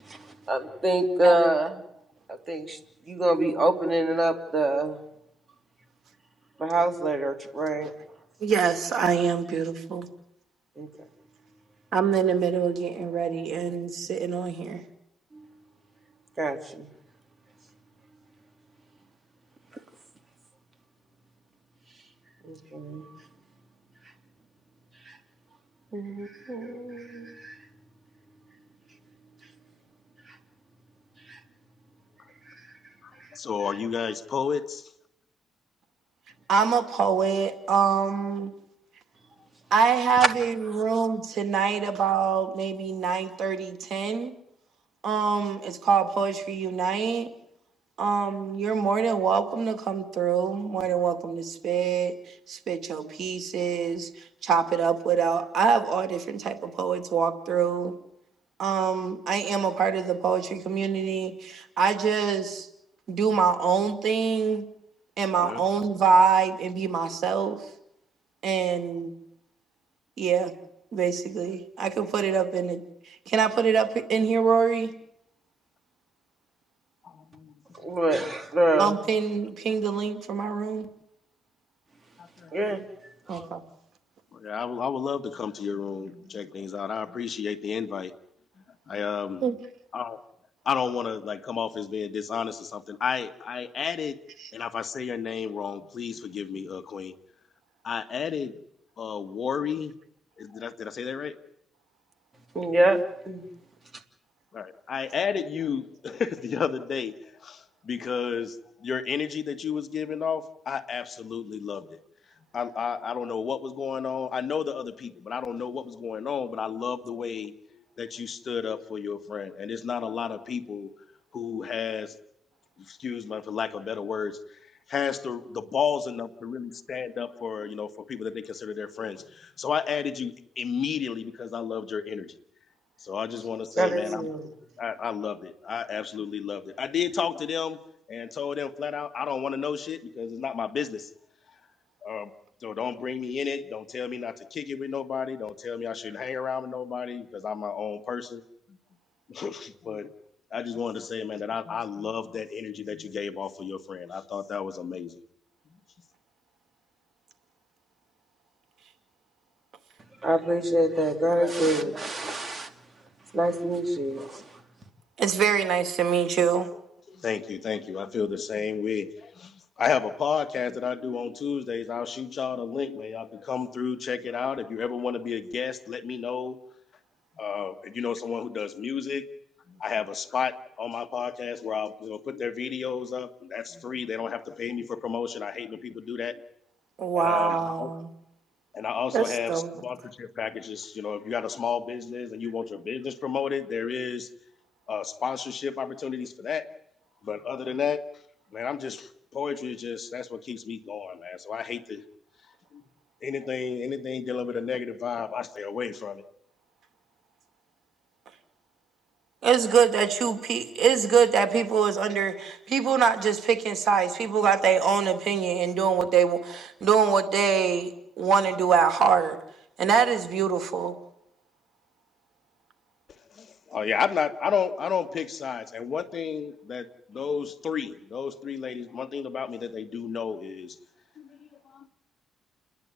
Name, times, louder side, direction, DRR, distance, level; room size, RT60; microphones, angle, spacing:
voice 1, 0.5-1.8 2.3-2.8 3.1-5.0 6.6-7.9 10.8-10.9 16.4-16.9 22.4-23.1 25.1-25.2 25.9-27.5 31.3-31.4 77.8-79.0 82.5-82.8 83.3-83.5 102.5-103.0 103.2-103.5 133.8-134.5 160.2-162.7 163.3-164.4, right 1 dB, 30° right, 5 dB, 3.1 m, -26 dB
voice 2, 8.4-10.1 11.9-14.8 36.5-38.5 39.7-44.3 45.0-47.3 48.0-52.1 52.5-54.1 54.4-57.9 58.6-62.7 63.1-64.6 65.2-67.6 68.4-69.1 70.2-70.5 70.9-72.8 73.3-74.9 78.8-80.9 83.3-83.6 89.4-89.6 94.4-94.5 165.2-166.7 187.0-188.1 189.1-189.8 209.4-219.4 219.8-220.9, right 6 dB, 65° right, 8 dB, 2.5 m, -24 dB
voice 3, 33.0-34.9 65.4-65.6 77.0-77.5 82.2-82.7 84.3-88.1 88.9-89.4 89.9-90.2 90.6-94.2 94.5-97.1 97.8-98.6 99.0-99.9 100.4-101.3 104.5-112.0 112.5-120.9 121.3-122.1 122.9-124.6 124.9-132.3 133.0-134.3 134.8-137.8 138.1-141.1 142.0-142.3 142.6-148.4 149.3-150.1 150.5-155.2 167.1-176.6 177.4-179.3 179.7-186.4 187.1-187.9 188.7-194.3 194.9-196.7 197.2-198.0 198.5-202.0 202.7-202.8 203.2-206.2 223.3-230.8 231.2-231.4 231.7-231.9, left 6 dB, 50° left, 10 dB, 1.4 m, -32 dB
30.0 x 10.5 x 9.7 m, 0.79 s
cardioid pair, 90°, 0 cm